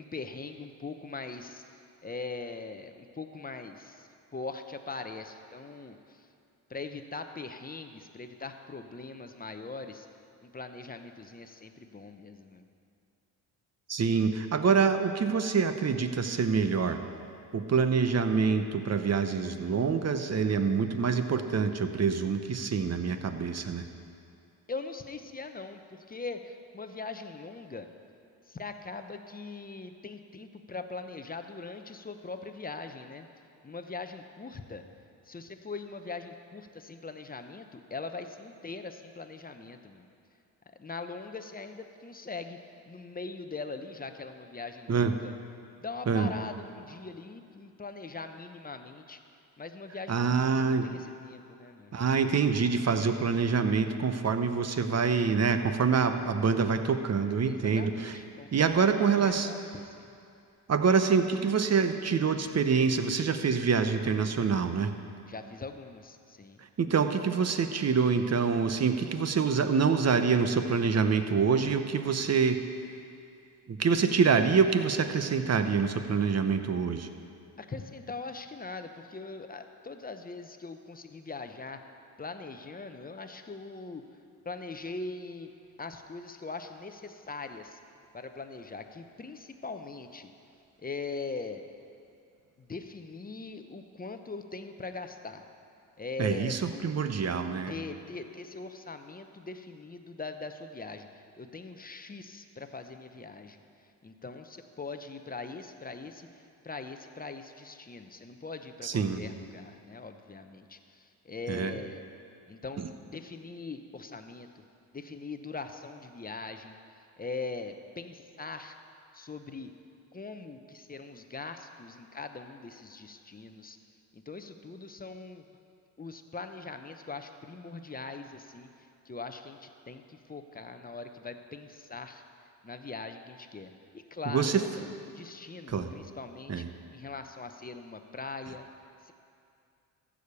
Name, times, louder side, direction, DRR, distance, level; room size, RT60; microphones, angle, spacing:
voice 1, 0.0-6.3 6.7-10.1 10.4-12.6 24.7-27.9 28.5-33.3 33.6-34.8 35.2-40.1 40.8-42.6 42.9-45.3 45.8-49.2 49.6-52.0 57.5-60.1 65.3-66.6 77.6-81.9 82.2-84.0 84.4-85.5 85.8-87.8 88.1-90.3 90.8-91.6 92.6-95.4 96.0-96.9 97.7-112.0 112.5-114.6 114.9-116.8 117.2-118.8 119.1-119.7 120.1-123.8 124.1-125.4 126.0-132.2 132.6-136.6 136.9-138.7 139.0-139.1, left 3 dB, 20° left, 8 dB, 0.8 m, -41 dB
voice 2, 13.9-17.0 17.5-23.9 44.9-45.1 46.1-46.3 50.1-50.9 51.9-58.2 58.5-59.5 60.7-64.9 66.6-72.6 73.7-77.1 96.2-97.7 108.8-109.2 111.5-111.7 112.8-112.9 134.3-134.6 135.7-135.9 136.5-136.7, right 5 dB, 35° right, 9 dB, 0.9 m, -26 dB
14.0 x 5.1 x 6.9 m, 2.5 s
supercardioid pair, 65°, 43 cm